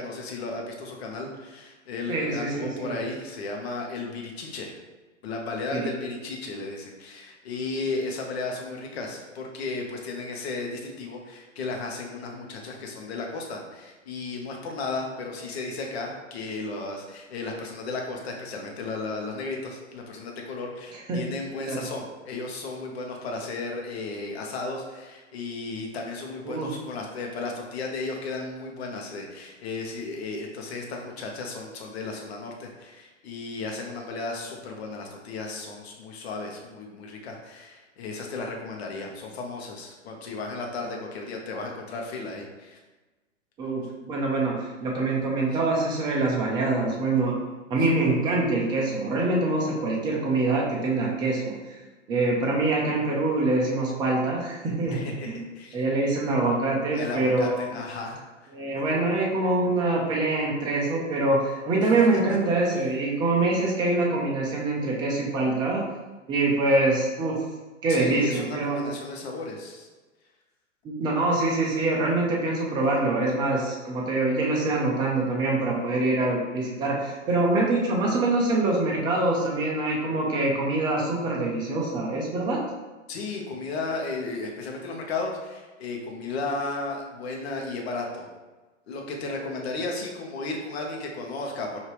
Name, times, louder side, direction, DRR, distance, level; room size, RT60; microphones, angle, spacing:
voice 1, 0.0-4.7 5.2-42.8 45.5-45.6 54.9-55.3 55.5-55.8 56.9-58.2 61.8-62.4 67.9-69.9 83.1-88.3 88.9-91.9, left 3 dB, 55° left, 1 dB, 1.0 m, -34 dB
voice 2, 2.1-3.0 5.7-5.9 20.9-21.2 21.6-21.8 26.5-26.7 43.6-47.3 47.7-51.7 52.1-55.4 55.7-57.7 58.5-65.8 66.3-67.4 67.8-68.9 70.8-82.6, right 2 dB, 10° right, -2 dB, 0.5 m, -25 dB
5.0 x 2.8 x 3.1 m, 1.2 s
hypercardioid pair, 130°, 38 cm